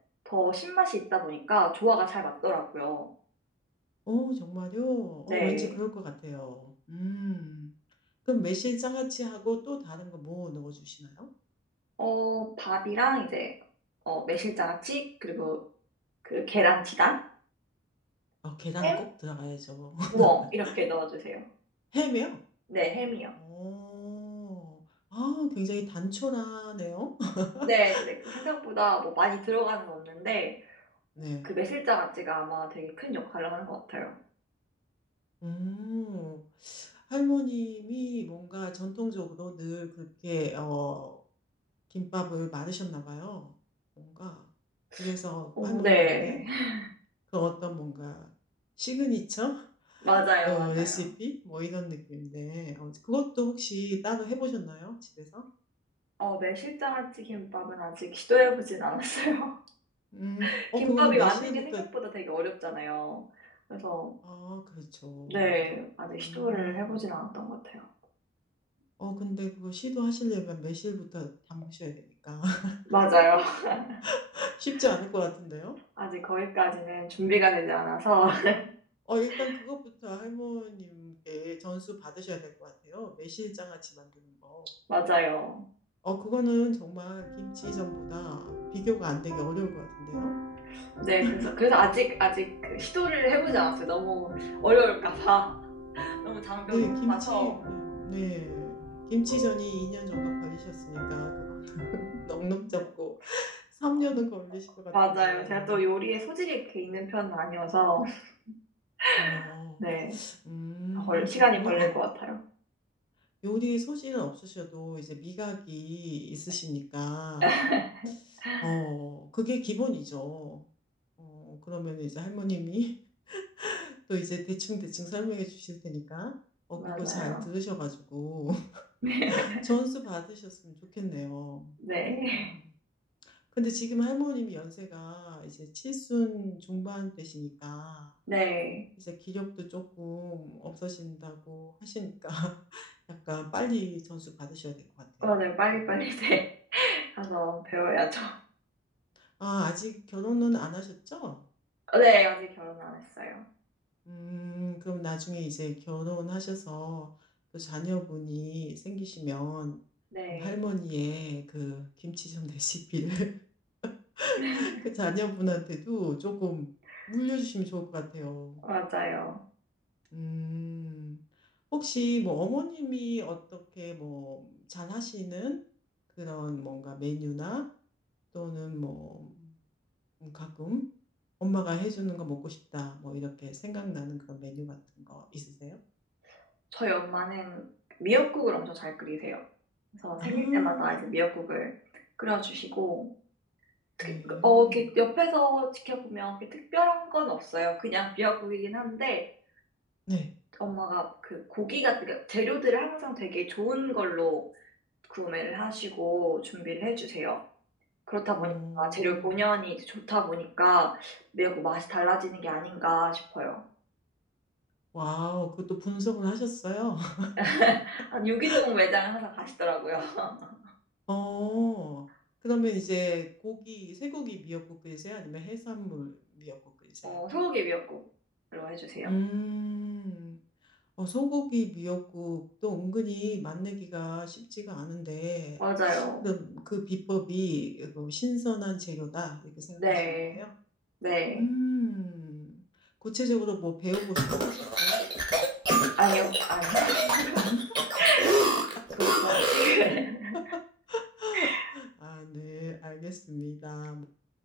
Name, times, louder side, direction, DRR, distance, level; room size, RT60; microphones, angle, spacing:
voice 1, 0.3-3.1 5.3-5.8 12.0-13.5 14.1-15.6 16.2-17.2 18.8-19.0 20.1-21.4 22.7-23.3 27.7-28.1 28.5-30.5 31.4-34.1 44.9-45.1 45.6-46.9 50.0-50.9 56.2-59.6 60.4-61.6 61.9-63.2 63.7-64.1 65.3-67.9 72.9-74.1 76.0-78.7 79.3-79.5 84.9-85.6 90.7-95.5 95.9-96.8 97.1-97.6 102.6-102.7 104.9-108.2 109.0-110.2 110.9-112.4 117.4-118.1 118.4-118.7 126.7-127.5 129.0-129.6 131.8-132.5 138.3-138.8 145.2-146.4 146.7-148.4 151.9-153.4 160.1-160.6 164.4-164.6 167.0-167.1 168.6-169.4 186.3-186.4 186.7-187.6 188.0-189.4 190.0-191.7 192.2-193.1 194.0-199.2 200.6-204.4 205.1-207.4 208.1-213.6 217.4-220.4 227.0-228.0 228.5-229.1 235.6-236.3 239.8-240.4 241.0-241.5 246.0-247.4 248.0-248.6 249.0-250.4 251.3-251.7, right 1 dB, 60° right, 2 dB, 0.8 m, -28 dB
voice 2, 4.1-7.7 8.3-11.3 18.4-20.3 20.6-20.7 21.9-22.4 23.4-24.8 25.1-28.6 31.2-31.4 35.4-41.2 41.9-43.5 44.0-44.5 45.0-46.4 47.3-48.3 48.8-49.6 49.9-50.2 50.4-55.4 60.1-61.8 64.2-65.5 66.2-67.1 69.0-71.9 72.2-72.8 74.0-75.8 79.1-84.7 86.0-90.3 91.2-91.5 94.2-94.3 96.7-104.9 105.2-105.8 109.2-111.3 111.6-111.9 113.4-117.5 118.6-120.7 121.2-122.9 123.3-126.3 126.7-128.8 129.3-131.7 132.3-132.6 133.6-138.1 139.0-142.9 143.3-144.7 149.4-151.4 154.1-157.1 157.5-159.8 160.3-163.3 164.2-166.7 167.1-168.6 170.1-171.2 171.7-175.6 176.2-177.6 178.3-179.6 180.2-180.8 181.4-184.8 185.1-185.8 190.2-191.0 194.0-194.8 200.1-200.3 208.4-209.3 214.9-217.3 218.4-218.6 221.1-222.1 222.4-226.6 227.0-227.2 229.0-230.4 231.0-235.6 235.9-240.0 240.3-240.5 241.3-242.5 243.0-245.0 247.4-247.6 249.2-249.5 250.9-254.1, left 1 dB, 25° left, 6 dB, 0.4 m, -34 dB
sound 1, 87.2-102.4, right 2 dB, 85° right, 1.7 m, -38 dB
sound 2, 243.9-249.8, right 1 dB, 25° right, 0.6 m, -26 dB
3.0 x 2.6 x 3.6 m, 0.44 s
head